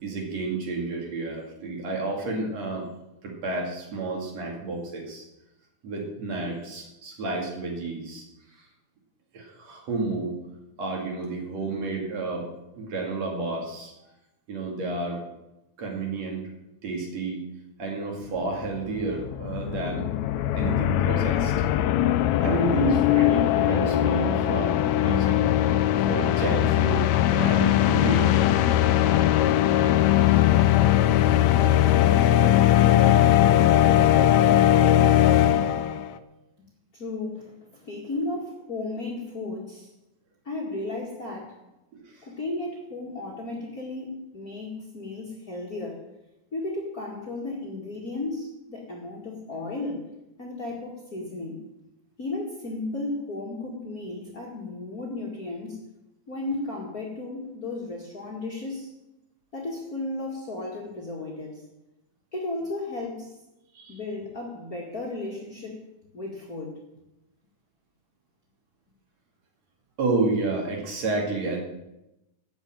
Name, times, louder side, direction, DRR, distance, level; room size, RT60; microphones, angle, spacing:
voice 1, 0.0-2.9 3.2-5.3 5.8-8.3 8.6-8.7 9.3-10.4 10.8-12.5 12.7-13.9 14.5-15.2 15.8-16.5 16.8-17.4 17.8-20.1 20.5-21.5 22.4-25.5 26.0-28.4 41.9-42.3 63.7-64.0 70.0-71.6, right 3 dB, 55° right, 0 dB, 3.3 m, -30 dB
sound 1, 18.4-18.5 18.6-36.1, left 12 dB, 75° left, 1.8 m, -20 dB
voice 2, 36.9-39.9 40.4-41.6 42.2-46.0 46.5-50.1 50.4-51.6 52.2-55.8 56.3-58.9 59.5-61.6 62.3-63.4 63.9-65.9 66.1-66.8, left 2 dB, 35° left, -2 dB, 1.9 m, -34 dB
13.5 x 6.2 x 8.8 m, 0.93 s
omnidirectional pair, 3.6 m